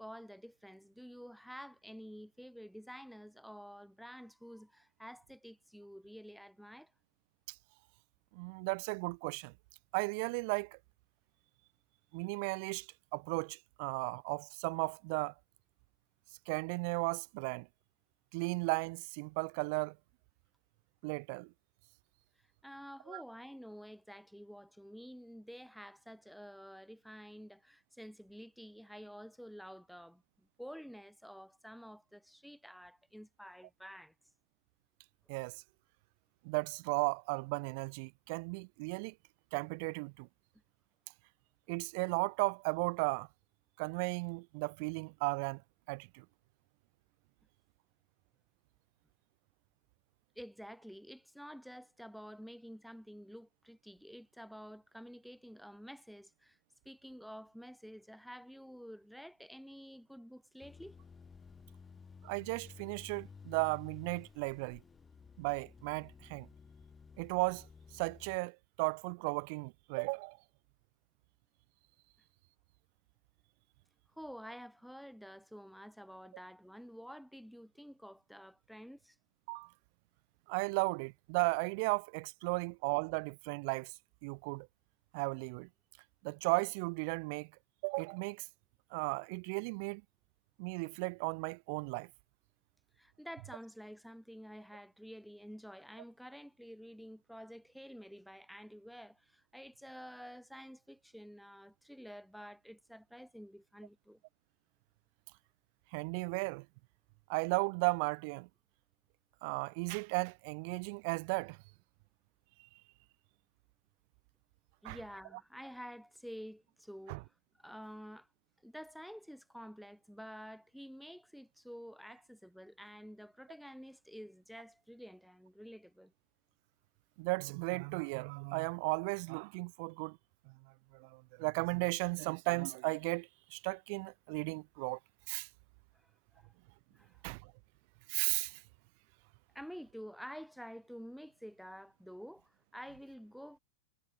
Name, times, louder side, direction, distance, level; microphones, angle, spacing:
voice 1, 0.0-6.9 22.6-34.1 50.3-56.6 56.8-61.0 74.1-79.2 93.0-104.2 114.8-118.3 118.6-126.1 135.9-136.5 136.9-137.2 139.5-143.6, equal, ahead, 1.3 m, -50 dB
voice 2, 8.3-9.5 9.9-10.8 12.1-15.3 16.5-17.7 18.3-20.0 21.0-21.5 23.1-23.2 35.3-35.6 36.4-39.1 39.5-40.3 41.7-43.3 43.8-45.6 45.9-46.3 62.2-64.8 65.4-66.5 67.2-67.7 67.9-70.4 79.5-79.7 80.5-83.9 84.2-84.7 85.1-85.7 86.2-87.5 87.8-88.5 88.9-90.0 90.6-92.1 105.9-106.7 107.3-108.5 109.4-111.6 112.6-112.7 114.8-115.0 117.1-117.2 127.2-130.2 130.5-135.0 135.3-135.5 137.2-137.5 138.1-138.6, right 31 dB, 45° right, 0.3 m, -35 dB
sound 1, 60.6-68.4, left 5 dB, 15° left, 1.0 m, -55 dB
figure-of-eight pair, 90°, 0 cm